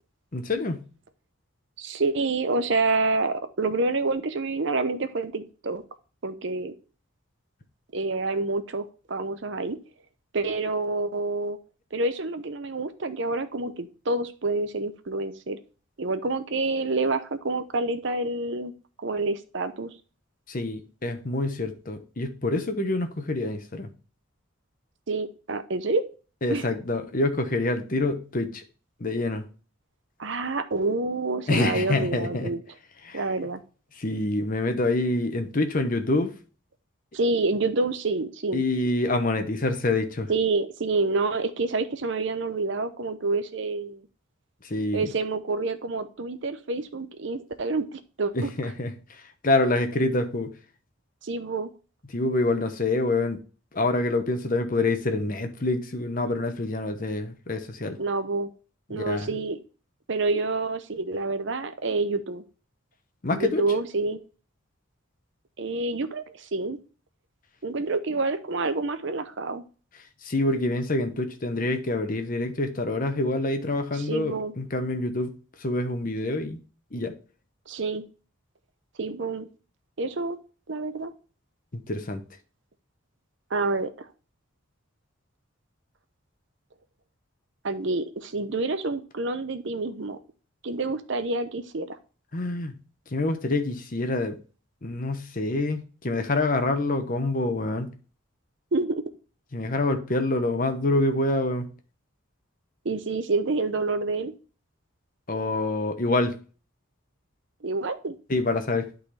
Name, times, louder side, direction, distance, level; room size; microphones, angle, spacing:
voice 1, 0.3-0.8 20.5-23.9 26.4-28.6 29.0-29.4 31.5-32.5 33.0-33.2 34.0-36.3 38.5-40.3 44.6-45.1 48.3-50.5 52.1-53.4 53.7-58.0 58.9-59.4 63.2-63.6 70.2-75.3 75.6-76.6 76.9-77.1 81.7-82.2 92.3-92.8 93.1-94.4 94.8-97.9 99.5-101.7 105.3-106.4 108.3-108.9, left 2 dB, 40° left, 0.9 m, -26 dB
voice 2, 1.8-5.8 6.2-6.7 7.9-9.8 10.3-11.6 11.9-15.6 16.0-18.7 19.0-19.9 25.1-26.0 26.5-26.6 30.2-32.6 33.1-33.6 37.1-38.6 40.3-44.1 44.9-48.7 51.2-51.7 58.0-58.5 58.9-59.6 60.1-62.4 63.3-64.2 65.6-66.8 67.6-69.6 73.9-74.5 77.7-78.0 79.0-79.5 80.0-81.1 83.5-84.1 87.6-90.2 90.6-92.0 98.7-99.0 102.8-104.3 107.6-108.2, right 3 dB, 60° right, 0.7 m, -28 dB
11.5 x 3.9 x 3.3 m
head